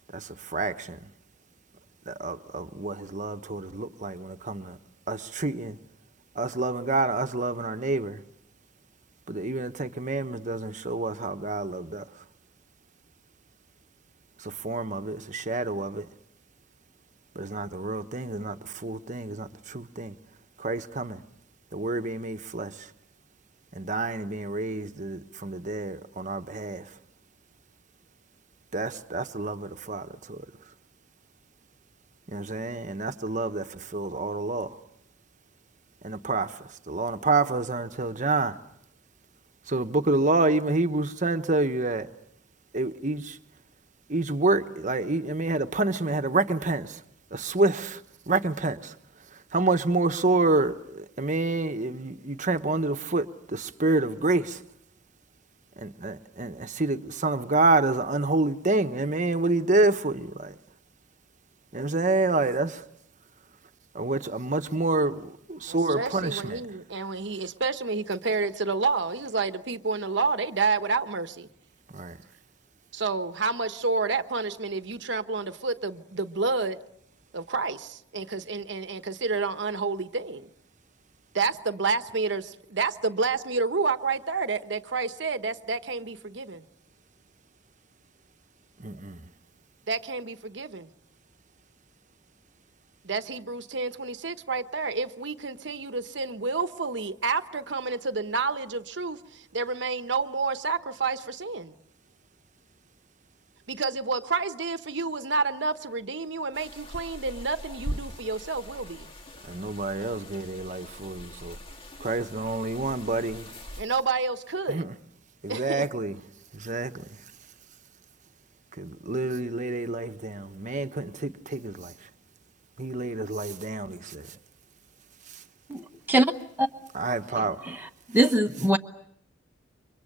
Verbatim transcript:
that's a fraction of, of what his love toward us look like when it comes to us treating, us loving God and us loving our neighbor. But the, even the Ten Commandments doesn't show us how God loved us. It's a form of it, it's a shadow of it, but it's not the real thing, it's not the full thing, it's not the true thing. Christ coming, the Word being made flesh, and dying and being raised from the dead on our behalf. That's that's the love of the Father toward us. You know what I'm saying? And that's the love that fulfills all the law and the prophets. The law and the prophets are until John. So the book of the law, even Hebrews ten tell you that it, each each work, like each, I mean, it had a punishment, it had a recompense, a swift recompense. How much more sore, I mean, if you, you trample under the foot the spirit of grace and, and and see the Son of God as an unholy thing. I mean, what he did for you, like, you know what I'm saying? Like, that's a, which, a much more sore punishment. When he, and when he, especially when he compared it to the law, he was like, the people in the law, they died without mercy. Right. So how much sore that punishment if you trample underfoot the, the blood of Christ and, and, and, and consider it an unholy thing? That's the blasphemy of, that's the blasphemy of the Ruach right there that, that Christ said that's, that can't be forgiven. Mm-mm. That can't be forgiven. That's Hebrews ten twenty-six right there. If we continue to sin willfully after coming into the knowledge of truth, there remain no more sacrifice for sin. Because if what Christ did for you was not enough to redeem you and make you clean, then nothing you do for yourself will be. And nobody else gave their life for you, so Christ's the only one, buddy. And nobody else could. Exactly, exactly. Could literally lay their life down. Man couldn't t- take his life. He laid his life down, he said. Can I? Uh, I have power. This is what...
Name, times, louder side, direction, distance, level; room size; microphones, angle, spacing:
voice 1, 0.1-1.0 2.1-4.8 5.1-5.8 6.4-8.2 9.3-12.0 14.4-16.1 17.3-20.1 20.6-21.2 21.7-22.7 23.7-26.8 28.7-30.4 32.3-34.7 36.0-38.6 39.7-42.1 42.7-43.4 44.1-46.9 47.3-48.0 48.3-48.9 49.5-54.6 55.8-60.5 61.7-62.8 63.9-66.6 71.9-72.2 88.8-89.2 109.5-111.6 112.0-113.5 114.7-114.9 115.4-116.1 116.5-116.9 118.8-121.9 122.8-124.3 126.9-127.6, right 2 dB, 40° right, 1.2 m, -28 dB
voice 2, 65.7-71.5 72.9-76.8 77.3-80.5 81.3-86.6 89.9-90.9 93.0-101.7 103.7-109.1 113.8-114.8 115.5-115.9, right 4 dB, 65° right, 1.1 m, -29 dB
sound 1, 106.5-113.8, equal, 30° left, 1.7 m, -41 dB
voice 3, 125.7-126.3 126.6-126.7 127.3-128.8, right 1 dB, 10° right, 1.1 m, -24 dB
30.0 x 25.0 x 6.7 m
head